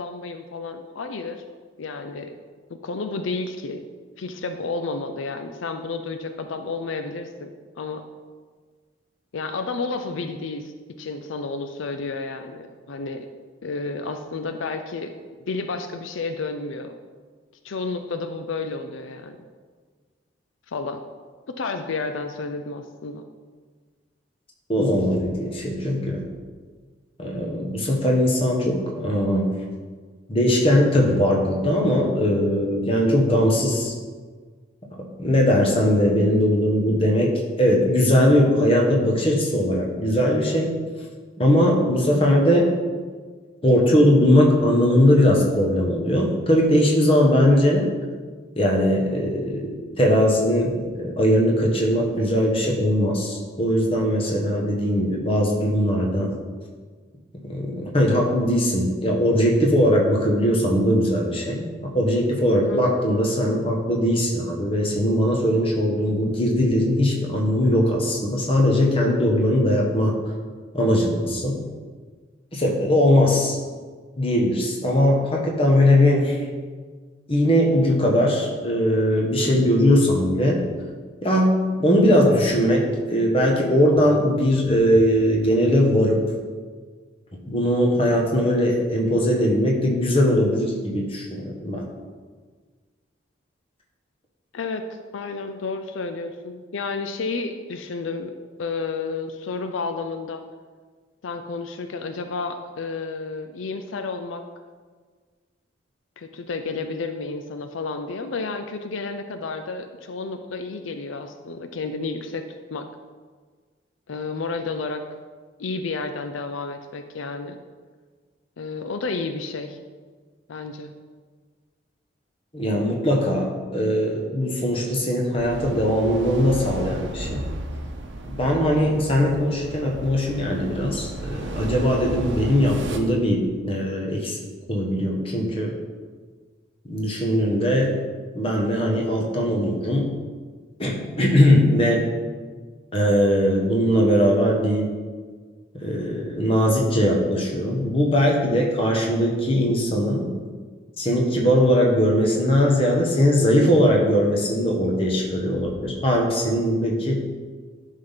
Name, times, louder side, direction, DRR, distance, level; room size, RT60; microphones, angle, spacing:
voice 1, 0.0-1.4 1.8-2.4 2.7-3.8 4.2-7.5 7.8-8.0 9.3-13.3 13.6-15.1 15.5-17.0 17.6-19.4 20.7-21.0 21.5-23.2 62.5-62.9 94.5-94.9 95.1-98.3 98.6-100.4 101.2-104.4 106.2-112.9 114.1-115.0 115.6-117.6 118.6-119.8 120.5-120.9, left 3 dB, 85° left, 7 dB, 0.5 m, -31 dB
voice 2, 24.7-26.3 27.2-29.6 30.3-33.9 35.0-40.7 41.4-42.7 43.6-47.9 48.6-56.3 57.5-70.2 70.7-71.6 72.5-73.6 74.2-76.4 77.3-80.7 81.2-86.2 87.5-91.9 122.5-127.5 128.3-134.4 134.7-135.8 136.9-138.0 138.3-140.2 140.8-142.1 142.9-144.9 145.7-150.4 151.0-157.3, equal, 30° left, -1 dB, 1.2 m, -20 dB
sound 1, 125.4-133.0, right 1 dB, 70° right, 0.8 m, -33 dB
11.0 x 3.7 x 5.7 m, 1.5 s
head